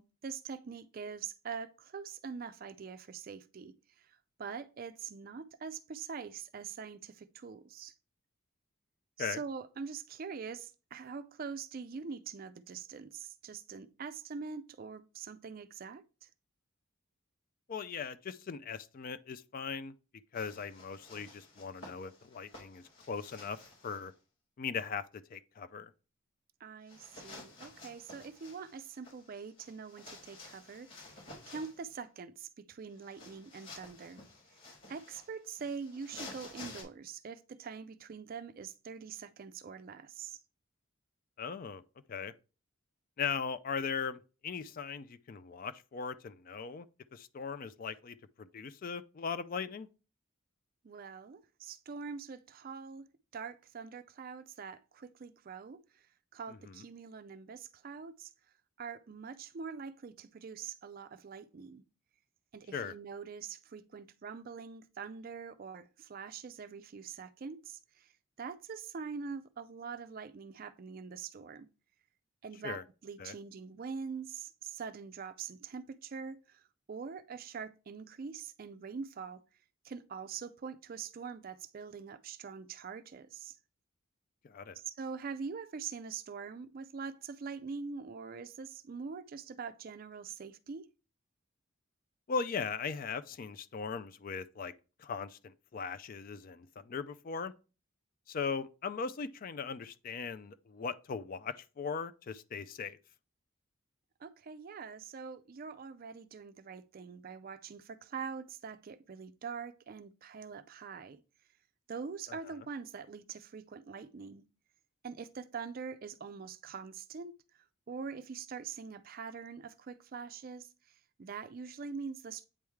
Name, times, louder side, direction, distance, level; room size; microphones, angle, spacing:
voice 1, 0.0-7.9 9.2-16.3 26.6-31.2 31.5-34.2 34.9-40.4 50.8-53.0 53.3-56.1 56.3-58.3 58.8-61.8 62.5-68.1 68.4-71.7 72.4-76.6 76.9-79.4 79.8-83.6 84.8-90.9 104.2-111.2 111.9-114.4 115.0-122.5, right 5 dB, 45° right, 0.4 m, -44 dB
voice 2, 17.7-19.9 20.3-23.6 23.8-24.1 24.6-25.9 41.4-41.8 42.1-42.3 43.2-46.9 47.1-49.9 56.7-56.8 62.7-62.9 72.6-72.8 73.2-73.3 84.4-84.8 92.3-94.7 95.0-97.5 98.3-103.0, left 5 dB, 45° left, 0.4 m, -39 dB
sound 1, 20.3-24.1 26.9-31.9 32.9-36.8, left 2 dB, 75° left, 3.0 m, -52 dB
8.6 x 3.5 x 3.2 m
head